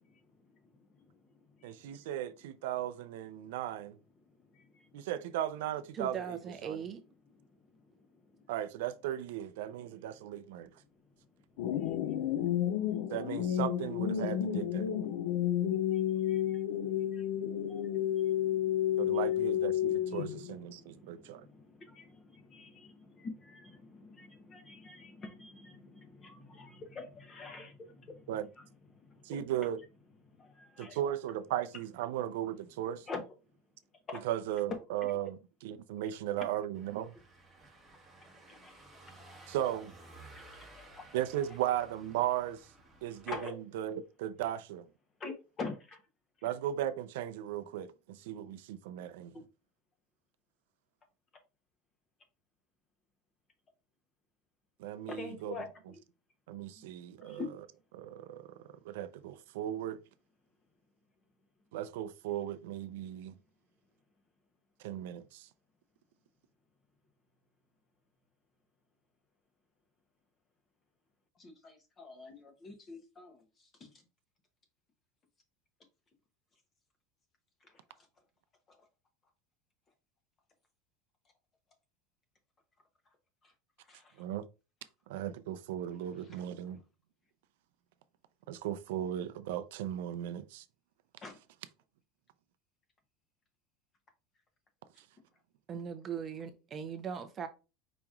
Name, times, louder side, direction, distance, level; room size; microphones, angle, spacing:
voice 1, 1.6-4.0 4.9-6.8 8.5-10.7 13.1-14.9 19.0-21.5 28.3-28.5 29.2-29.8 30.8-33.1 34.1-37.1 39.5-39.9 41.1-42.6 43.0-44.8 46.4-49.3 54.8-55.6 56.5-57.4 57.9-58.5 58.8-60.0 61.7-63.3 64.8-65.5 84.2-84.4 85.1-86.8 88.5-90.6, right 11 dB, 70° right, 0.5 m, -36 dB
voice 2, 5.9-7.0 95.7-97.5, right 7 dB, 20° right, 0.5 m, -39 dB
sound 1, 11.6-20.5, left 10 dB, 60° left, 0.5 m, -31 dB
voice 3, 15.9-19.2 20.1-28.3 28.6-28.7 28.9-29.4 30.3-31.0 33.1-33.2 34.1-34.2 35.0-35.1 38.5-38.7 39.1-39.6 40.5-41.0 43.3-43.6 45.2-46.0 55.1-55.7 56.8-56.9 57.2-57.5 71.4-73.4 73.8-73.9 83.9-84.1 91.2-91.4, left 4 dB, 20° left, 0.9 m, -46 dB
Car passing by / Engine, 36.7-43.5, right 2 dB, ahead, 1.2 m, -55 dB
5.0 x 2.9 x 3.6 m
supercardioid pair, 175°, 0 cm